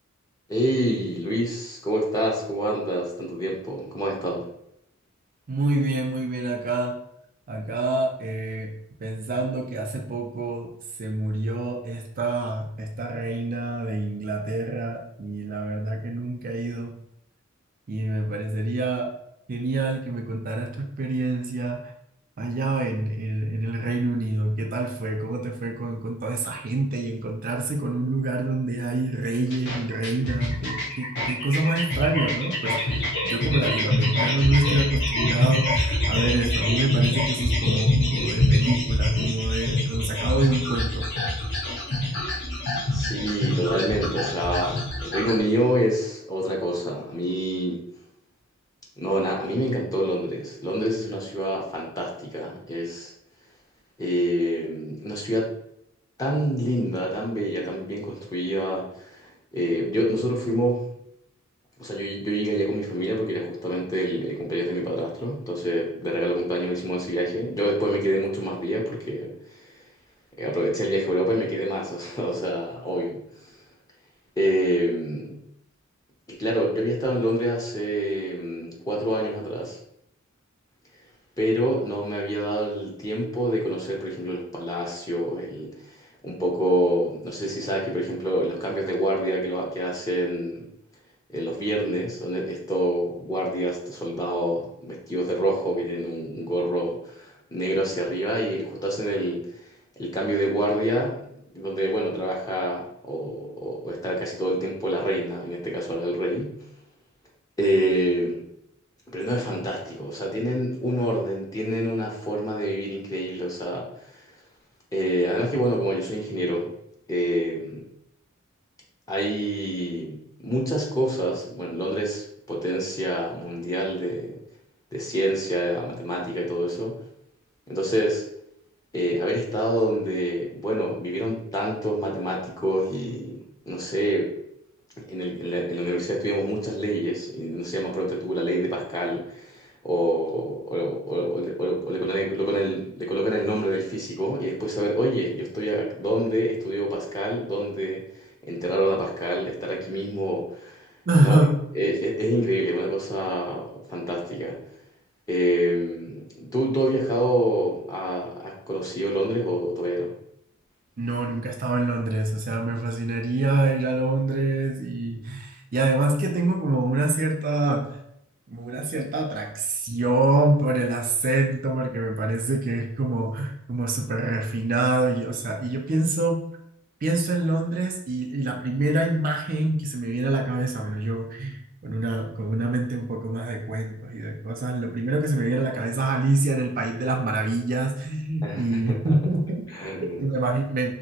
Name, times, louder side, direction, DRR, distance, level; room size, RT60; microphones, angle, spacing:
voice 1, 0.5-4.5 42.1-42.4 42.9-47.8 49.0-53.1 54.0-55.5 56.2-60.8 61.8-69.7 70.4-73.2 74.4-75.3 76.3-79.8 81.4-86.0 86.2-90.7 91.3-99.4 100.0-101.2 101.5-106.5 107.6-108.4 109.1-113.9 114.1-114.2 114.9-116.7 117.1-117.8 119.1-124.4 124.9-127.0 127.7-128.2 128.9-134.3 135.0-148.0 148.5-150.9 151.2-151.4 151.7-154.6 155.3-160.1 188.4-189.1 189.7-190.2, equal, 15° left, -2 dB, 0.6 m, -27 dB
voice 2, 5.5-7.0 7.5-8.7 9.0-10.7 11.0-16.9 17.9-19.1 19.5-21.9 22.4-41.0 151.1-151.5 161.0-167.9 168.5-176.5 177.0-189.6 190.2-190.9, right 2 dB, 40° right, 2 dB, 0.4 m, -26 dB
sound 1, 29.5-45.4, left 1 dB, 55° left, 0.8 m, -25 dB
2.8 x 2.5 x 2.8 m, 0.74 s
head